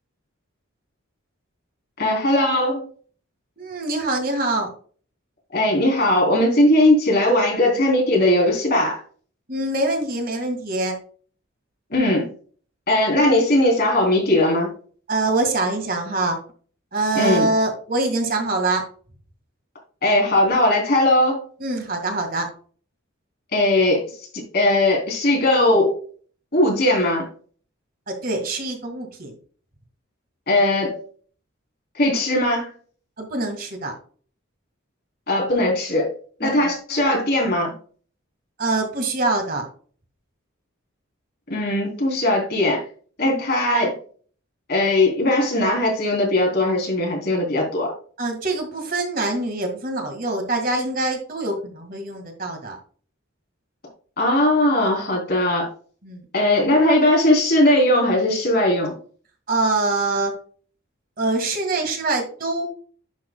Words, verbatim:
哎，Hello，嗯，你好，你好。哎，你好，我们今天一起来玩一个猜谜底的游戏吧。嗯，没问题，没问题。嗯，呃，那你心里想好谜底了吗？呃，我想一想哈。嗯，呃，我已经想好了。哎，好，那我来猜喽。嗯，好的，好的。哎，是呃，是一个物件吗？呃，对，是一个物品。呃，可以吃吗？呃，不能吃的。呃，不能吃。那它嗯需要电吗？嗯，呃，不需要的。嗯，不需要电。那它，呃，一般是男孩子用的比较多，还是女孩子用的比较多？呃，这个不分男女，也不分老幼，大家应该都有可能会用得到的。啊，好的。嗯，哎，那它一般是室内用还是室外用？呃呃，室内室外都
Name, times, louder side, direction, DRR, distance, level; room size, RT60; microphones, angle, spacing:
voice 1, 2.0-2.9 5.5-9.0 11.9-12.3 12.9-14.7 17.2-17.5 20.0-21.4 23.5-24.0 24.3-25.9 26.5-27.3 30.5-31.0 32.0-32.7 35.3-36.1 36.4-37.7 41.5-42.8 43.2-43.9 44.7-47.9 54.2-55.7 56.3-58.9, left 1 dB, 50° left, -1 dB, 3.5 m, -19 dB
voice 2, 3.6-4.7 9.5-11.0 15.1-16.4 16.9-18.8 21.6-22.5 28.1-29.3 33.2-33.9 36.4-36.7 38.6-39.7 48.2-52.8 56.0-56.2 59.5-60.3 61.2-62.6, right 2 dB, 45° right, 3 dB, 1.9 m, -24 dB
10.5 x 6.2 x 2.3 m, 0.44 s
head